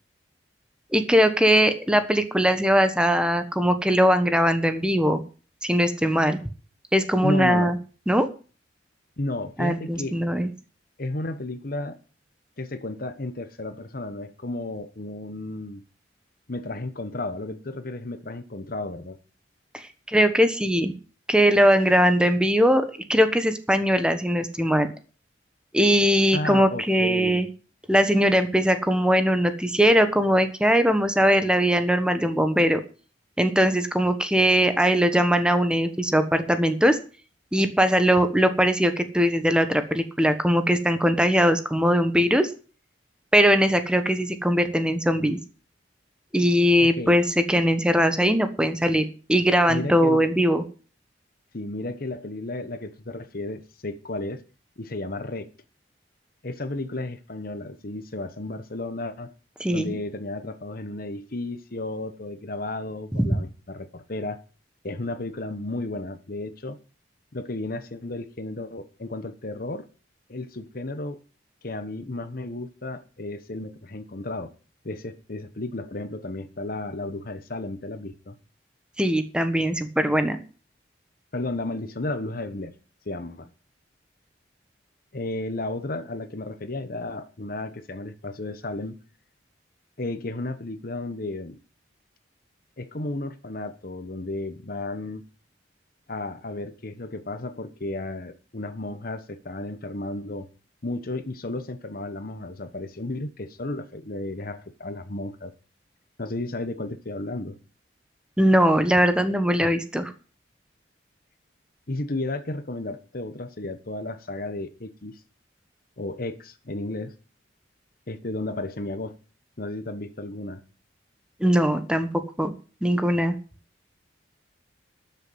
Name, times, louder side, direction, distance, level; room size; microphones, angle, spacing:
voice 1, 0.9-5.2 5.6-6.4 6.9-7.8 8.1-8.3 9.6-10.5 19.7-20.9 21.3-24.9 25.7-27.5 27.9-32.8 33.4-37.0 37.5-42.5 43.3-45.4 46.3-50.6 59.6-60.0 63.1-63.3 79.0-80.4 108.4-110.1 121.4-122.1 122.4-122.5 122.8-123.4, equal, 5° right, 1.3 m, -21 dB
voice 2, 7.2-7.7 9.2-10.2 11.0-12.0 12.6-15.8 16.5-19.2 26.3-27.4 46.8-47.1 49.7-50.3 51.5-54.4 54.8-55.5 56.4-59.3 59.7-64.4 64.8-66.8 67.3-69.8 70.3-71.2 71.6-74.5 74.8-78.4 81.3-82.7 83.1-83.5 85.1-89.0 90.0-91.6 92.8-95.2 96.1-100.5 100.8-105.5 106.2-107.6 111.9-115.2 116.0-117.1 118.1-119.2 119.6-120.6, left 2 dB, 55° left, 1.1 m, -33 dB
13.0 x 6.9 x 8.0 m
head